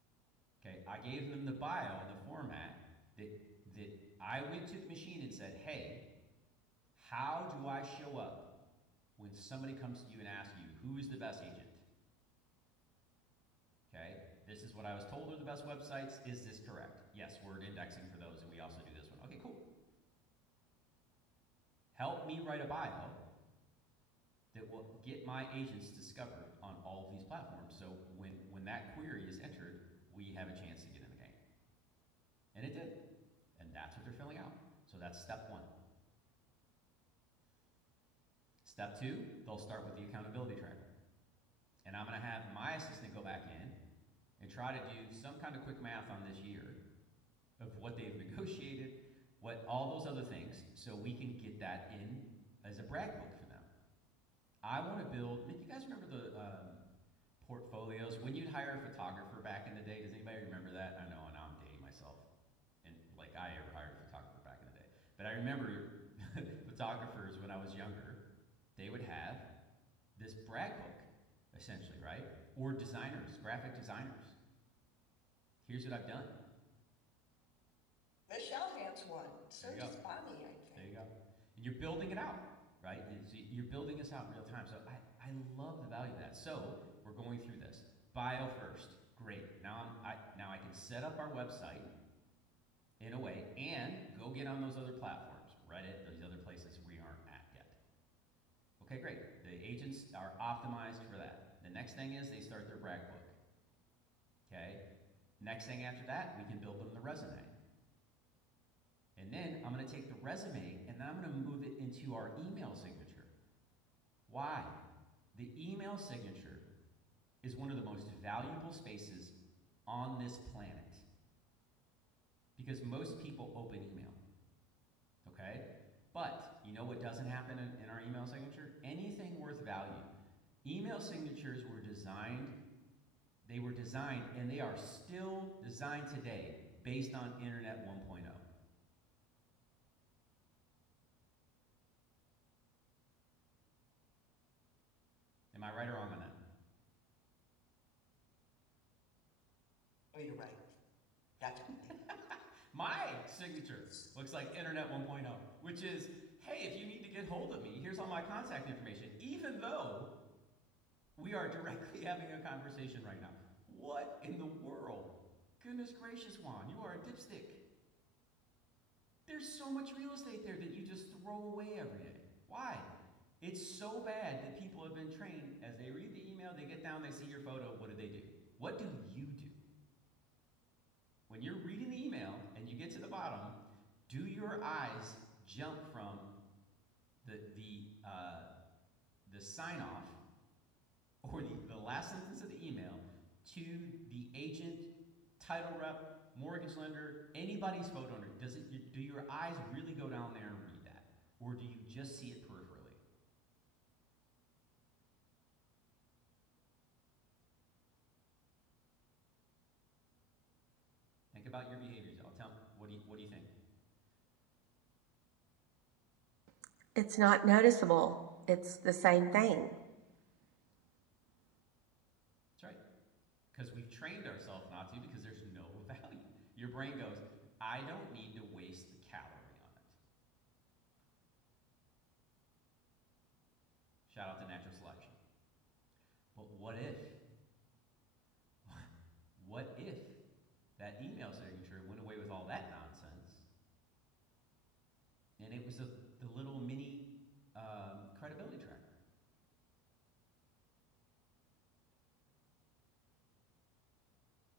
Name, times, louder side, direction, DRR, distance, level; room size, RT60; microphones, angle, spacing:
voice 1, 0.6-2.7 3.2-3.4 3.6-3.9 4.2-6.0 7.0-8.4 9.2-11.6 13.9-14.2 14.4-19.6 21.9-23.2 24.5-29.7 30.1-31.3 32.5-32.9 33.6-34.5 34.9-35.6 38.7-40.7 41.8-43.7 44.4-46.8 47.6-48.9 49.4-52.2 52.6-53.6 54.6-56.8 57.4-62.1 62.8-65.8 66.2-68.2 68.8-69.4 70.2-70.9 71.5-72.3 72.6-74.3 75.6-76.3 79.6-79.9 80.8-81.1 81.6-82.4 82.8-86.8 87.0-87.8 88.1-88.9 89.2-91.9 93.0-97.6 98.9-101.4 101.6-103.2 104.5-104.8 105.4-107.5 109.2-113.3 114.3-114.7 115.3-116.6 117.4-119.3 119.9-121.0 122.6-124.1 125.3-125.6 126.1-130.1 130.6-132.5 133.4-136.5 136.8-138.4 145.5-146.3 152.0-153.9 154.1-160.1 161.2-163.3 163.7-165.1 165.6-167.6 169.3-172.2 172.5-172.9 173.4-178.3 178.6-179.5 181.3-183.5 184.1-186.2 187.2-188.6 189.3-190.2 191.2-193.0 193.4-194.7 195.4-196.0 196.3-201.0 201.4-202.9 211.3-213.4 222.6-222.8 223.5-227.2 227.6-229.7 234.1-235.1 236.4-237.1 238.6-238.9 239.4-240.1 240.8-243.4 245.4-247.0 247.5-248.8, right 2 dB, 10° right, 2 dB, 7.8 m, -47 dB
voice 2, 78.3-80.9 150.1-150.5 151.4-151.7 153.9-154.1, left 6 dB, 55° left, 9 dB, 6.8 m, -48 dB
voice 3, 217.0-218.2 218.5-219.7, right 14 dB, 75° right, 7 dB, 1.4 m, -29 dB
27.5 x 23.0 x 8.2 m, 1.1 s
supercardioid pair, 150°, 9 cm